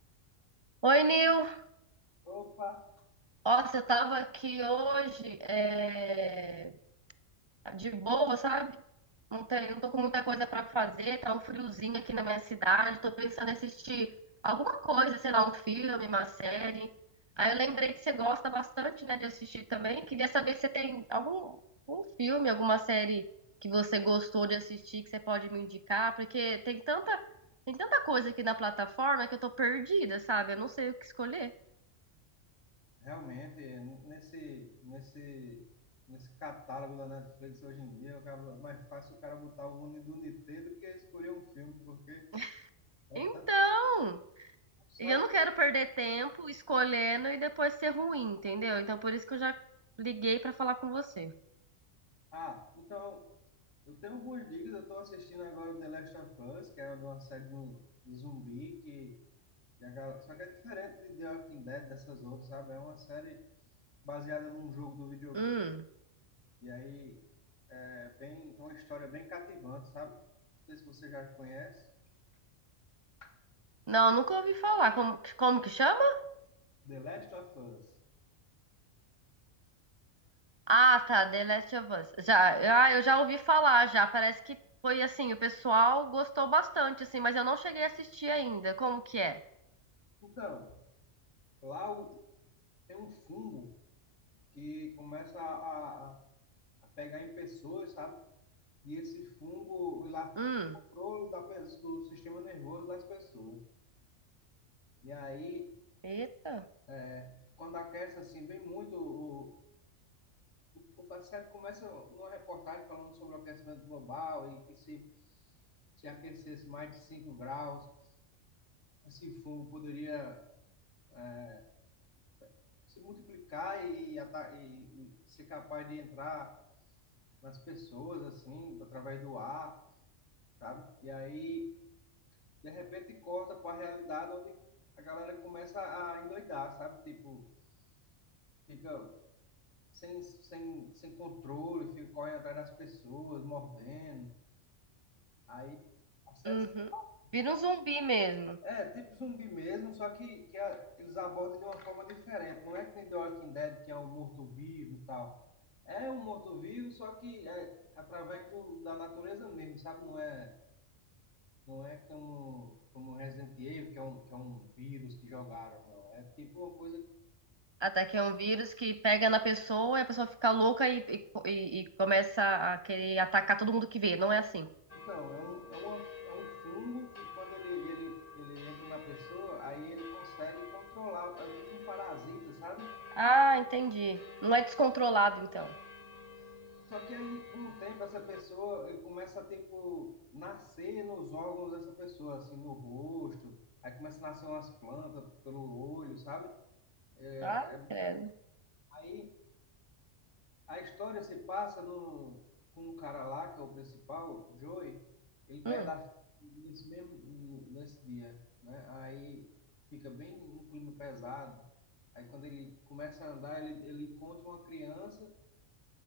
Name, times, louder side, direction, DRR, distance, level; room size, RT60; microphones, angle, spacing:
voice 1, 0.8-1.6 3.4-6.7 7.6-8.8 9.3-14.1 14.4-16.9 17.4-21.6 21.9-23.2 23.6-27.2 27.7-31.5 42.3-42.6 43.2-44.5 45.0-49.6 50.0-51.3 65.3-65.8 73.9-76.2 80.7-84.6 84.8-89.4 100.4-100.8 106.0-106.7 146.4-146.9 147.3-148.6 167.8-174.7 183.2-185.7 197.4-198.3 205.6-205.9, right 3 dB, 45° right, 14 dB, 0.3 m, -30 dB
voice 2, 2.2-2.8 33.0-35.7 36.1-42.3 43.1-43.5 44.9-45.2 52.3-53.2 53.9-59.2 59.8-63.4 64.0-65.4 66.6-67.2 67.7-70.2 70.7-71.9 73.2-73.3 76.8-77.9 90.2-90.8 91.6-92.2 92.9-93.7 94.5-96.2 96.8-98.2 98.8-100.3 100.7-103.6 105.0-105.7 106.9-109.6 110.7-115.0 116.0-117.9 119.0-120.4 121.1-121.7 122.4-122.5 123.0-126.5 127.4-129.7 130.6-131.7 132.6-134.5 135.0-137.5 138.7-139.1 139.9-144.3 145.5-145.8 146.3-147.0 148.6-155.4 155.9-160.5 161.7-167.1 174.9-182.9 186.9-193.6 193.8-196.5 197.2-197.9 198.9-199.3 200.7-202.5 202.8-205.0 205.5-206.1 206.4-209.5 209.9-211.6 212.1-215.3, left 3 dB, 75° left, 6 dB, 2.4 m, -44 dB
sound 1, 174.9-188.4, left 6 dB, 30° left, 1.3 m, -49 dB
13.0 x 10.0 x 8.6 m, 0.82 s
omnidirectional pair, 1.3 m